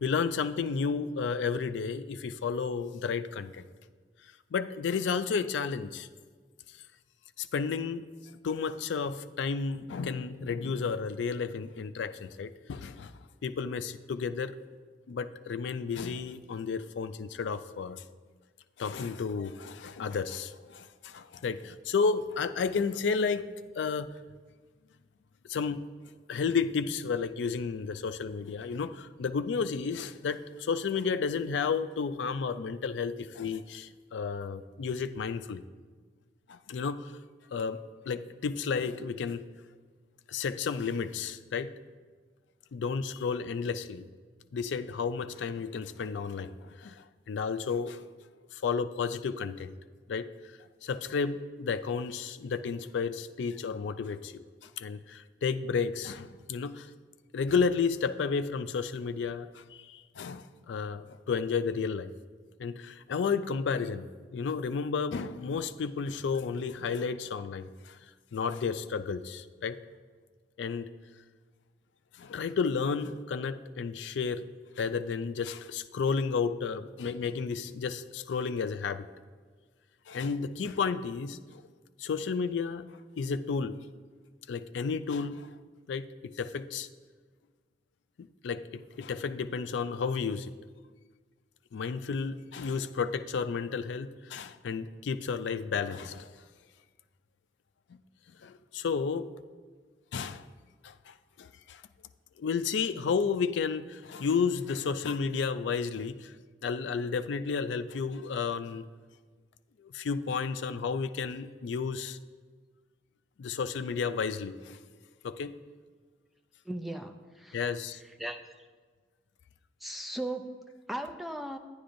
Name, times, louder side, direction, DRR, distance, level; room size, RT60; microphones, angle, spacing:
voice 1, 0.0-3.6 4.5-6.1 7.4-8.1 8.4-13.1 13.4-14.6 15.1-18.0 18.8-23.5 23.8-24.1 25.5-25.8 26.3-35.6 36.5-37.1 37.5-39.4 40.3-41.7 42.7-44.1 44.5-48.0 48.5-49.7 50.1-50.3 50.8-56.9 57.3-62.1 62.6-68.0 68.3-69.8 70.6-70.9 72.2-74.5 74.8-79.1 80.1-81.6 82.0-82.9 83.2-83.8 84.5-85.5 85.9-86.9 88.2-90.5 91.7-96.3 98.4-99.3 100.1-100.5 100.8-101.8 102.4-106.3 106.6-108.9 109.8-112.2 113.4-114.8 115.2-115.5 117.5-118.0, left 5 dB, 80° left, 12 dB, 0.4 m, -32 dB
voice 2, 116.6-117.6 117.9-118.7 119.8-121.6, right 1 dB, ahead, 6 dB, 0.4 m, -38 dB
10.0 x 10.0 x 2.6 m, 1.5 s
head